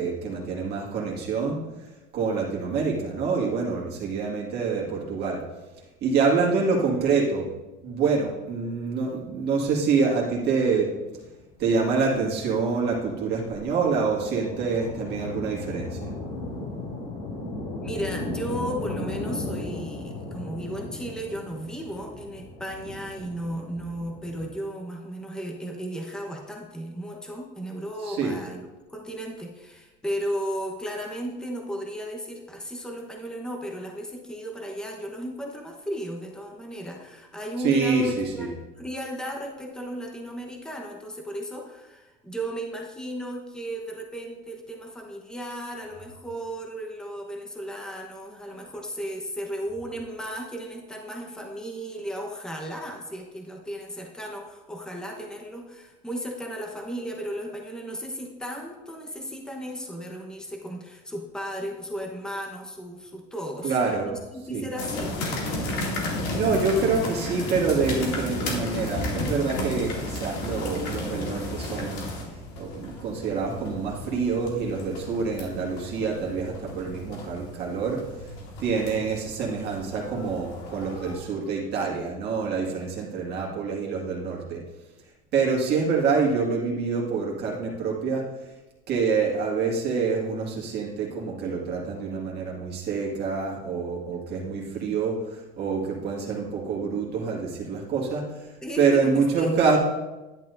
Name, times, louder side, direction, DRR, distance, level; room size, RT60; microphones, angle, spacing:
voice 1, 0.0-1.6 2.1-5.4 6.0-7.5 7.8-10.9 11.6-16.1 28.0-28.4 37.6-38.5 63.6-64.1 64.5-64.7 66.3-72.1 72.6-78.3 78.6-84.6 85.3-88.3 88.9-98.5 98.8-99.8, right 5 dB, 50° right, -3 dB, 2.0 m, -26 dB
sound 1, 10.9-24.5, left 2 dB, 65° left, 2.8 m, -36 dB
voice 2, 17.8-38.5 38.8-63.8 64.0-65.2 65.4-65.7 94.1-94.4 94.7-95.0 98.6-99.5, equal, 5° left, 0 dB, 1.1 m, -35 dB
sound 2, 64.8-81.1, left 2 dB, 85° left, 2.5 m, -33 dB
11.0 x 9.2 x 2.6 m, 1.1 s
cardioid pair, 125°, 21 cm